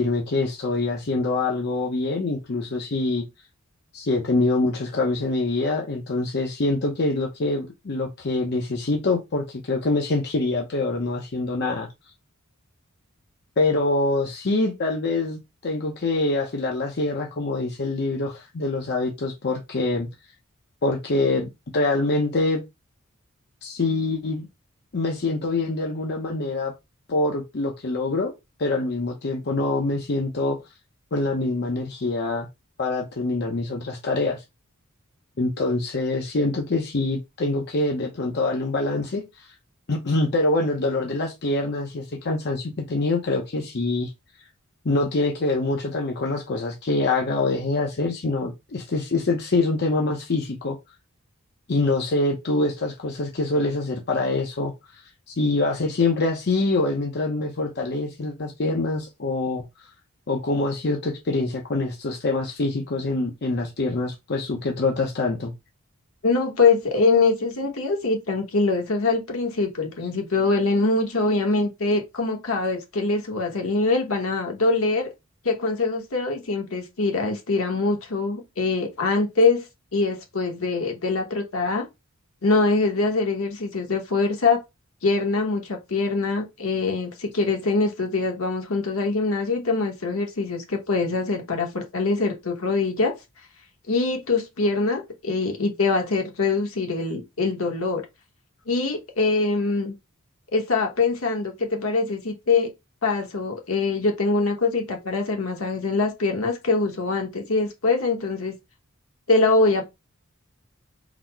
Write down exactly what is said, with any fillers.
sentirme que estoy haciendo algo bien, incluso si, si he tenido muchos cambios en mi vida. Entonces siento que es lo que, lo que necesito porque creo que me sentiría peor no haciendo nada. Pero sí, tal vez tengo que afilar la sierra, como dice el libro de los hábitos, porque, porque realmente sí me siento bien de alguna manera por lo que logro, pero al mismo tiempo no me siento con la misma energía para terminar mis otras tareas. Entonces siento que sí tengo que de pronto darle un balance. Pero bueno, el dolor de las piernas y este cansancio que he tenido, creo que sí, no tiene que ver mucho también con las cosas que haga o deje de hacer, sino este, es- este sí es un tema más físico. Y no sé tú estas cosas que sueles hacer para eso, si va a ser siempre así o es mientras me fortalecen las piernas o, o cómo ha sido tu experiencia con estos temas físicos en, en las piernas, pues tú que trotas tanto. No, pues en ese sentido sí, tranquilo, eso es al principio. Al principio duelen mucho, obviamente, como cada vez que le subas el nivel van a doler. ¿Qué consejos te doy? Siempre estira, estira mucho eh, antes y después de, de la trotada. No dejes de hacer ejercicios de fuerza, pierna, mucha pierna. Eh, si quieres, en estos días vamos juntos al gimnasio y te muestro ejercicios que puedes hacer para fortalecer tus rodillas y tus piernas eh, y te va a hacer reducir el, el dolor. Y em, estaba pensando, ¿qué te parece si te paso? Eh, yo tengo una cosita para hacer masajes en las piernas que uso antes y después, entonces te la voy a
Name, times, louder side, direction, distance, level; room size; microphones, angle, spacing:
voice 1, 0.0-3.2 3.9-11.9 13.6-20.1 20.8-22.6 23.6-24.5 24.9-26.7 27.1-28.3 28.6-30.6 31.1-32.5 32.8-34.4 35.4-39.5 39.9-44.1 44.8-50.8 51.7-55.0 55.3-59.9 60.3-65.5, left 2 dB, 50° left, 0.7 m, -25 dB
voice 2, 66.2-75.1 75.4-79.6 79.9-81.9 82.4-84.6 85.0-93.1 93.9-98.0 98.7-99.9 100.5-102.7 103.0-108.5 109.3-109.8, left 3 dB, 75° left, 1.1 m, -23 dB
4.0 x 2.1 x 4.4 m
head